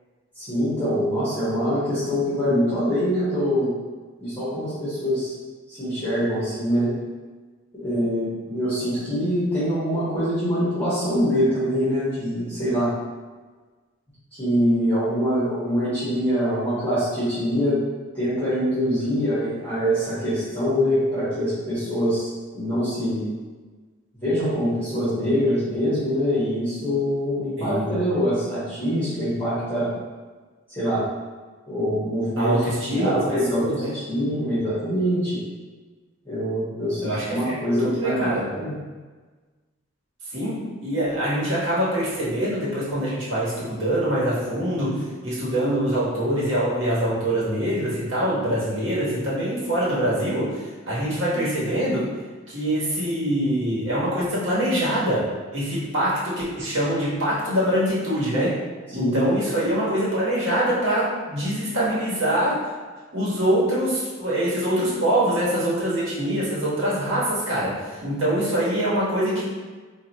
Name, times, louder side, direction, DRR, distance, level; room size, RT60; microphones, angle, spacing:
voice 1, 0.3-3.7 4.2-5.3 5.7-6.9 7.8-12.9 14.3-17.8 18.1-23.3 24.2-29.9 30.7-31.0 31.7-32.5 32.9-35.4 36.2-38.8 59.0-59.3, equal, 10° left, -14 dB, 1.5 m, -24 dB
voice 2, 27.6-28.0 32.4-33.9 37.0-37.5 37.8-38.5 40.3-52.0 52.5-58.6 58.9-62.7 63.1-69.5, right 1 dB, 70° right, -8 dB, 1.3 m, -24 dB
4.6 x 2.6 x 3.0 m, 1.4 s
head